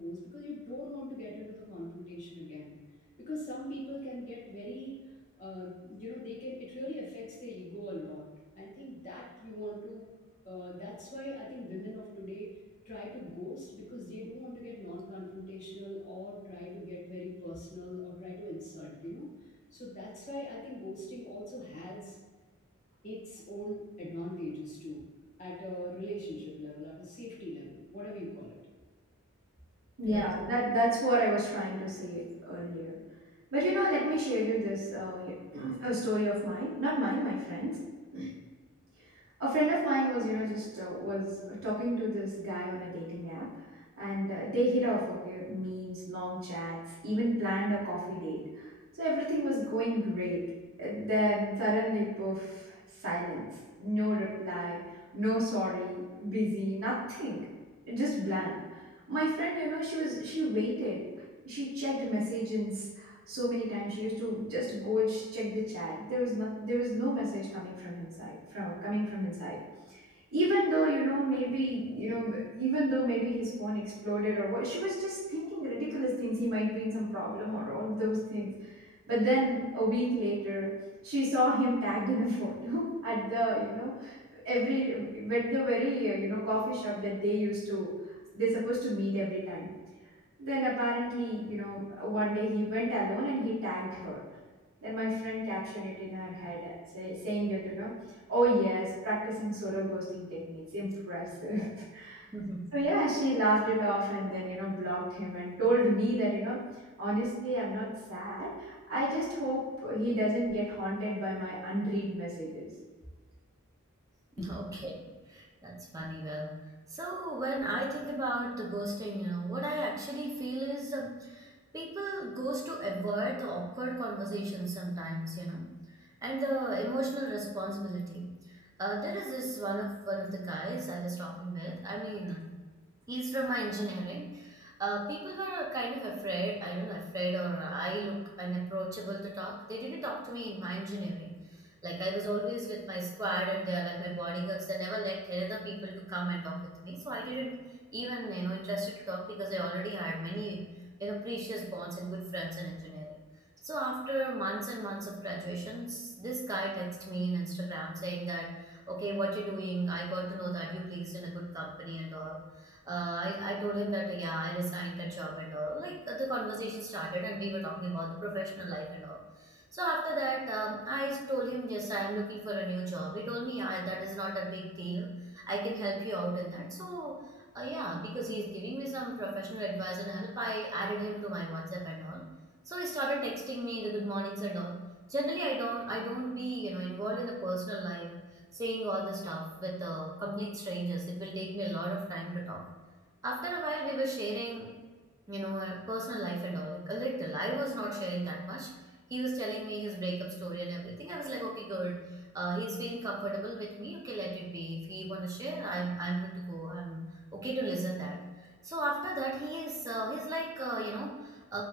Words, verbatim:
because you don't want to get into the confrontation again. Because some people can get very, uh, you know, they can, it really affects their ego a lot. I think that you want to, uh, that's why I think women of today try to ghost because they don't want to get non-confrontational or try to get very personal or try to insult, you know. So that's why I think ghosting also has its own advantages too at a relationship level, at a safety level, whatever you call it. Yeah, that that's what I was trying to say earlier. But you know, let me share you this uh, a story of mine, not mine, my friend's. A friend of mine was, you know, just uh, was talking to this guy on a dating app, and uh, they hit off, okay, memes, long chats, even planned a coffee date. So everything was going great. And then suddenly, poof, silence, no reply, no sorry, busy, nothing, just blank. My friend, you know, she was she waited. She checked messages so many times. She used to just go and check the chat. There was no there was no message coming from inside, from coming from inside. Even though, you know, maybe, you know, even though maybe his phone exploded or what, she was just thinking ridiculous things. He might be in some problem or all those things. But then a week later, she saw him tagged in a photo at the, you know, every with the very uh, you know coffee shop that they used to, they're supposed to meet every time. Then apparently, you know, one day he went alone and he tagged her. Then my friend captioned it in her head, say, saying that, you know, oh yes, practicing solo ghosting techniques, impressive. So yeah, she laughed it off and then, you know, blocked him and told me that, you know, honestly, I'm not sad. I just hope he doesn't get haunted by my unread messages. Okay, that's funny. Well, so when I think about the ghosting, you know, what I actually feel is uh, people goes to avoid the awkward conversations sometimes, you know, and the emotional responsibility. Uh, there is this one of one of the guys I was talking with. I mean, he's from my engineering. Uh, people were kind of afraid. I don't know, afraid or I look unapproachable to talk. They didn't talk to me in my engineering. Like I was always with my squad and they're like my bodyguards. They never let other people to come and talk with me. So I didn't even you know interested to talk because I already had many you know precious bonds and good friends in engineering. So after months and months of graduations, this guy texted me in Instagram saying that okay, what you doing? I got to know that you placed in a good company and all. Uh, I, I told him that yeah, I resigned that job and all. Like the conversation started and we were talking about the professional life and all. So after that, um, I told him, yes, I am looking for a new job. He told me, yeah, that is not a big deal. I can help you out in that. So, uh, yeah, because he is giving me some professional advice and help, I added him to my WhatsApp and all. So he started texting me the good mornings and all. Generally, I don't, I don't be, you know, involved in the personal life, saying all the stuff with uh, complete strangers. It will take me a lot of time to talk. After a while, we were sharing, you know, uh, personal life and all. Like a little. I was not sharing that much. He was telling me his breakup story and everything. I was like, okay, good. Uh, he's feeling comfortable with me. Okay, let it be. If he want to share, I'm, I'm good to go. I'm okay to listen that. So after that, he is, uh, he's like, uh, you know, uh,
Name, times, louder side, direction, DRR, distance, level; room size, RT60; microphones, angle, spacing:
voice 1, 0.0-2.7 3.2-4.9 5.4-8.2 8.5-10.1 10.4-12.5 12.8-22.2 23.0-25.1 25.4-28.5 114.4-114.5, left 1 dB, 35° left, -7 dB, 1.2 m, -42 dB
voice 2, 30.0-33.0 33.5-37.8 38.1-38.3 39.4-43.5 44.0-46.8 47.0-48.7 49.0-50.4 50.8-53.5 53.8-54.8 55.1-57.4 57.9-58.8 59.1-61.0 61.4-69.6 69.9-70.0 70.3-78.7 79.1-80.7 81.0-84.2 84.4-87.9 88.3-89.7 90.4-94.2 94.8-97.9 98.3-102.2 102.7-106.6 107.0-112.7, equal, 75° right, -9 dB, 0.9 m, -31 dB
voice 3, 102.3-102.7 114.4-116.7 116.9-132.5 133.1-147.6 147.9-150.7 151.0-153.2 153.6-182.3 182.7-184.8 185.1-188.2 188.5-192.7 193.2-194.8 195.3-198.7 199.1-211.6, right 1 dB, 15° right, -1 dB, 0.4 m, -35 dB
3.9 x 3.1 x 2.8 m, 1.4 s
head